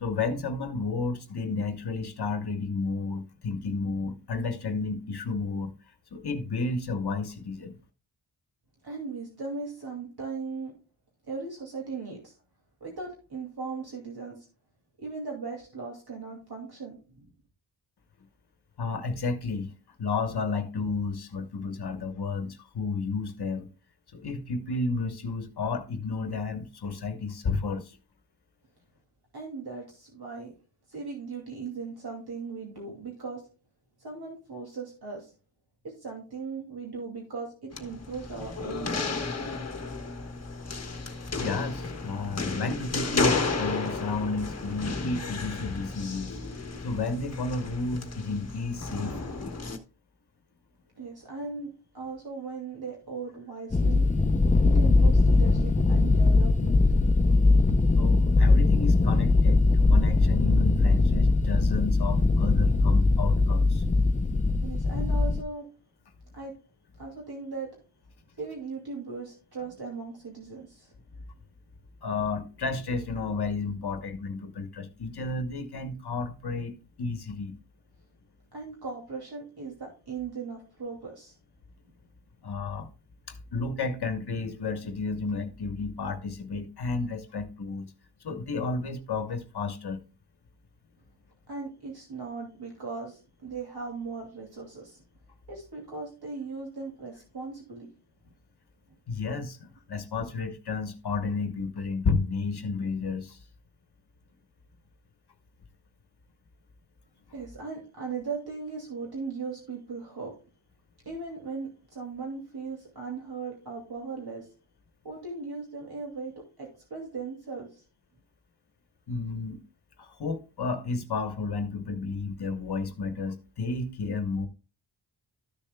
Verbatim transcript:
So when someone votes, they naturally start reading more, thinking more, understanding issue more. So it builds a wise citizen. And wisdom is something every society needs. Without informed citizens, even the best laws cannot function. Uh, exactly. Laws are like tools, but people are the ones who use them. So if people misuse or ignore them, society suffers. And that's why civic duty isn't something we do because someone forces us. It's something we do because it improves our own lives. Yes, uh, when people treat their surroundings clean, it reduces diseases. So when they follow rules, it increases safety. Yes, and also when they vote wisely, it improves leadership and development. So everything is connected. One action influences dozens of other com- outcomes. Yes, and also I also think that civic duty builds trust among citizens. Uh, trust is, you know, very important. When people trust each other, they can cooperate easily. And cooperation is the engine of progress. Uh, Look at countries where citizens, you know, actively participate and respect rules. So they always progress faster. And it's not because they have more resources, it's because they use them responsibly. Yes, responsibility turns ordinary people into nation builders. Yes, and another thing is voting gives people hope. Even when someone feels unheard or powerless, voting gives them a way to express themselves. Mm, hope uh, is powerful when people believe their voice matters. They care more.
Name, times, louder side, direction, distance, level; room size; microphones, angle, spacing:
voice 1, 0.0-5.7 6.1-7.8 18.8-19.7 20.0-23.7 24.1-28.0 41.4-46.4 46.8-49.5 58.0-63.8 72.0-77.5 82.4-82.9 83.3-87.9 88.2-90.0 99.1-103.4 119.1-119.6 120.0-124.5, left 4 dB, 55° left, 1.1 m, -32 dB
voice 2, 8.8-10.7 11.3-12.3 12.8-14.4 15.0-17.3 29.3-30.5 30.9-33.4 34.0-35.3 35.8-39.3 51.0-51.7 51.9-54.0 54.6-57.0 64.6-65.7 66.3-66.5 67.0-67.8 68.4-70.9 78.5-81.3 91.5-95.0 95.5-97.9 107.3-110.3 111.1-114.5 115.0-117.8, right 4 dB, 55° right, 2.5 m, -38 dB
je racketballcourt, 37.7-49.8, left 4 dB, 35° left, 1.4 m, -33 dB
sound 1, 53.7-65.4, left 3 dB, 20° left, 0.6 m, -21 dB
13.5 x 7.0 x 2.2 m
wide cardioid pair, 160°, 45 cm